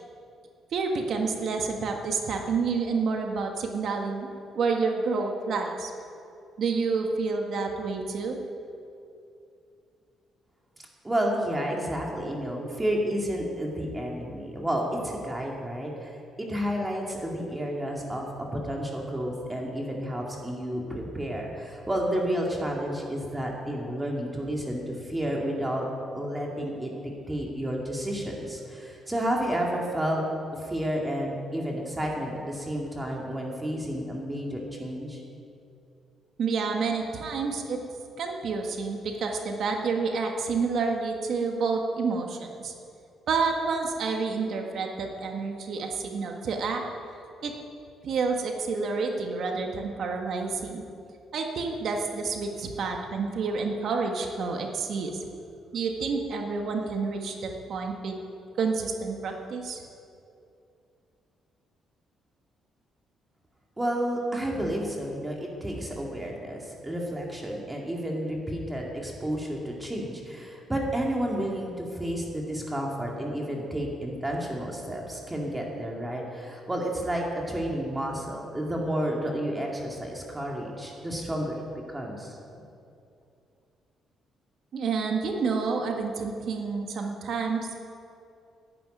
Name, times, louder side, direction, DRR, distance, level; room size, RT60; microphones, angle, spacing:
voice 1, 0.7-4.3 4.5-5.9 6.6-8.4 36.4-37.8 38.2-42.7 43.3-46.8 47.4-47.5 48.0-50.8 51.3-55.1 55.7-58.2 58.6-59.8 84.7-87.7, right 4 dB, 65° right, 2 dB, 1.6 m, -29 dB
voice 2, 11.0-25.9 26.1-26.9 27.3-30.2 30.5-35.2 63.8-81.6 81.9-82.4, equal, 15° right, -1 dB, 2.3 m, -31 dB
11.0 x 9.5 x 9.1 m, 2.5 s
cardioid pair, 90°, 0 cm